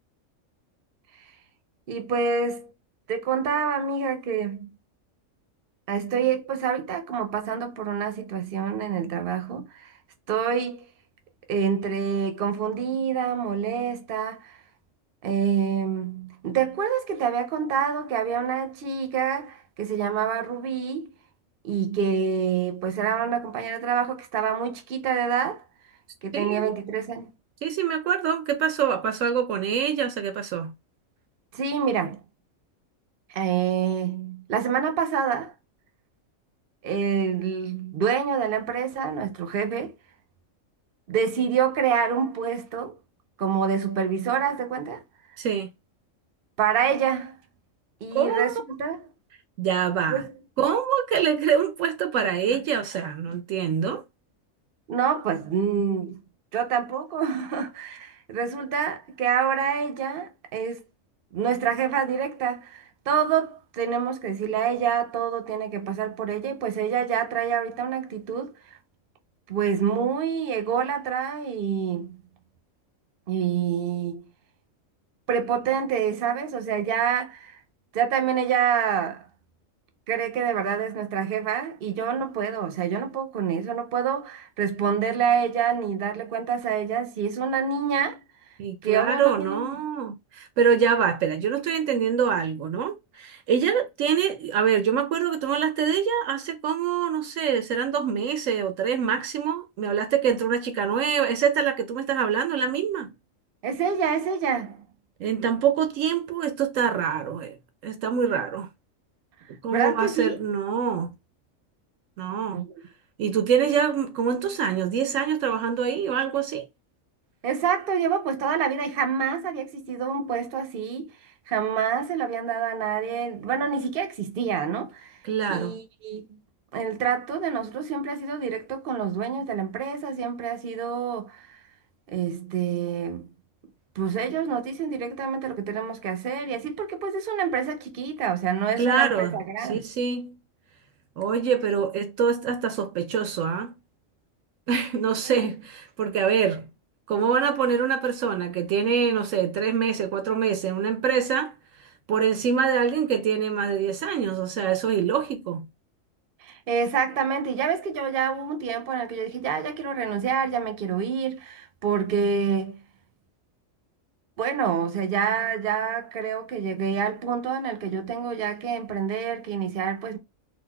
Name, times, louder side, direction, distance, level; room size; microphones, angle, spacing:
voice 1, 1.9-2.7 3.1-4.7 5.9-9.9 10.3-10.8 11.5-14.6 15.2-21.1 21.6-25.6 26.2-27.3 31.5-32.2 33.3-35.5 36.8-39.9 41.1-42.9 43.4-45.0 46.6-47.4 48.0-49.0 50.1-50.3 53.3-53.4 54.9-56.2 56.5-60.8 61.3-68.5 69.5-72.2 73.3-74.3 75.3-77.6 77.9-79.3 80.1-88.2 88.8-89.7 103.6-104.8 109.7-110.4 112.5-112.7 117.4-121.1 121.5-125.2 125.5-126.4 126.7-131.6 132.1-133.3 134.0-139.8 145.3-145.4 156.4-162.8 164.4-170.2, right 7 dB, 50° right, 0.8 m, -27 dB
voice 2, 26.3-26.7 27.6-30.7 45.4-45.7 48.1-48.5 49.6-50.2 50.6-54.0 88.6-103.1 105.2-107.6 107.8-108.7 109.6-111.1 112.2-112.7 113.2-116.7 125.2-125.7 138.8-140.4 141.2-143.8 144.7-146.7 147.1-151.5 152.1-155.7, right 7 dB, 75° right, 0.9 m, -25 dB
3.9 x 2.4 x 2.2 m
omnidirectional pair, 1.4 m